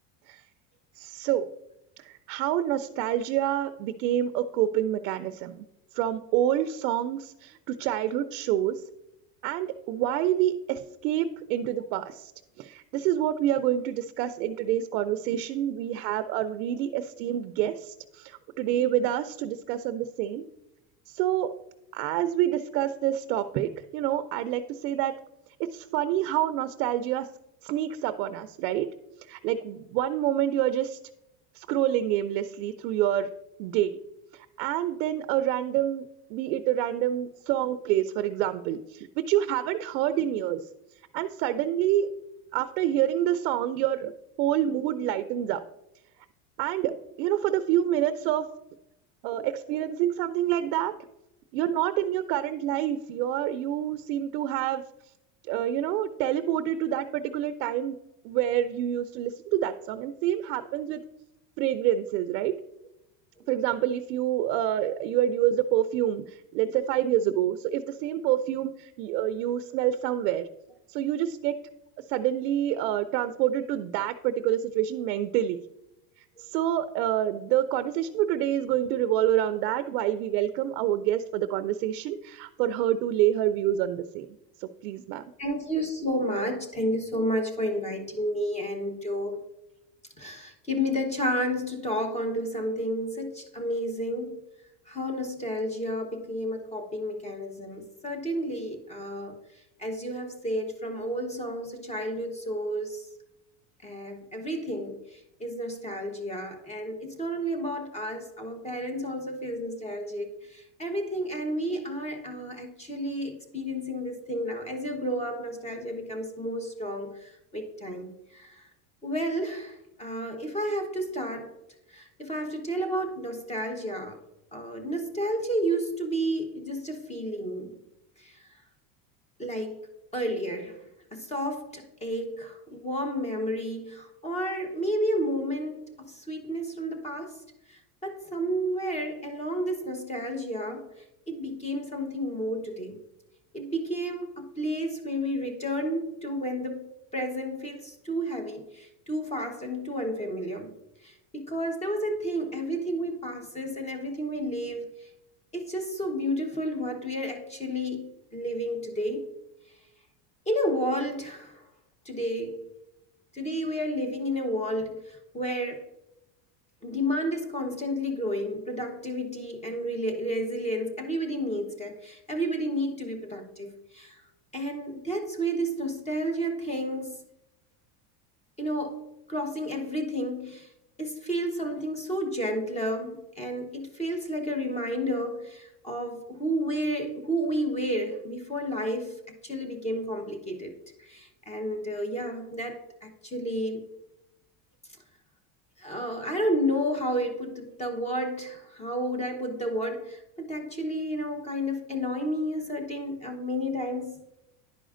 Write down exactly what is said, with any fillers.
So, how nostalgia became a coping mechanism, from old songs to childhood shows, and why we escape into the past. This is what we are going to discuss in today's conversation. We have a really esteemed guest today with us to discuss on the same. So, as we discuss this topic, you know, I'd like to say that it's funny how nostalgia s- sneaks up on us, right? Like one moment you're just scrolling aimlessly through your day, and then a random, be it a random song plays, for example, which you haven't heard in years, and suddenly, after hearing the song, your whole mood lightens up. And you know, for the few minutes of uh, experiencing something like that, you're not in your current life, you're you seem to have uh, you know teleported to that particular time where you used to listen to that song. And same happens with fragrances, right? For example, if you uh, you had used a perfume, let's say five years ago, so if the same perfume y- uh, you smell somewhere, so you just get suddenly uh, transported to that particular situation mentally. So uh, the conversation for today is going to revolve around that, while we welcome our guest for the conversation, for her to lay her views on the same. So please, ma'am. Thank you so much. Thank you so much for inviting me and to give me the chance to talk onto something such amazing. How nostalgia became a coping mechanism. Certainly, uh, as you have said, from old songs to childhood songs, uh, everything is nostalgia, and it's not only about us. Our parents also feel nostalgic, everything, and we are uh, actually experiencing this thing now. As you grow up, nostalgia becomes more strong with time. Well, uh, if I have to start, if I have to tell about nostalgia, uh, nostalgia used to be just a feeling, like earlier, a soft ache, warm memory, or maybe a moment of sweetness from the past. But somewhere along this nostalgia, it became something more today. It became a place where we return to when the present feels too heavy, too fast, and too unfamiliar. Because there was a thing, everything we passes and everything we live, it's just so beautiful what we are actually living today in a world today. Today we are living in a world where demand is constantly growing, productivity and rela- resilience, everybody needs that, everybody need to be productive, and that's where this nostalgia things, you know, crossing everything, is feels something so gentler, and it feels like a reminder of who we who we were before life actually became complicated. And uh, yeah, that actually, uh, I don't know how I put the word, how would I put the word, but actually, you know, kind of annoy me a certain uh, many times.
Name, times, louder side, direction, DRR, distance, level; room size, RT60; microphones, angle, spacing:
voice 1, 1.0-1.5 2.0-5.6 5.9-8.8 9.4-12.3 12.6-20.5 21.1-21.5 21.9-25.1 25.6-27.3 27.6-28.9 29.3-31.0 31.5-33.3 33.6-33.9 34.3-40.6 41.1-42.1 42.5-44.1 44.4-45.6 46.6-48.4 49.2-50.9 51.5-54.8 55.5-58.0 58.2-61.0 61.6-62.5 63.5-70.5 70.9-71.5 72.1-75.6 76.4-84.3 84.6-85.2, right 12 dB, 90° right, 11 dB, 0.5 m, -27 dB
voice 2, 85.4-89.4 90.2-94.4 94.9-99.4 99.8-103.1 103.8-118.6 119.0-121.5 121.9-124.2 124.5-127.8 128.2-128.4 129.4-129.8 130.1-130.8 131.1-137.4 137.7-140.9 141.3-143.0 143.5-150.7 151.0-155.1 155.5-159.3 160.5-161.6 162.0-162.7 163.3-165.9 166.8-174.1 174.5-177.2 178.6-180.7 181.0-193.9 195.8-204.2, equal, 15° left, 5 dB, 1.0 m, -31 dB
10.5 x 5.0 x 2.5 m, 0.89 s
supercardioid pair, 130°, 48 cm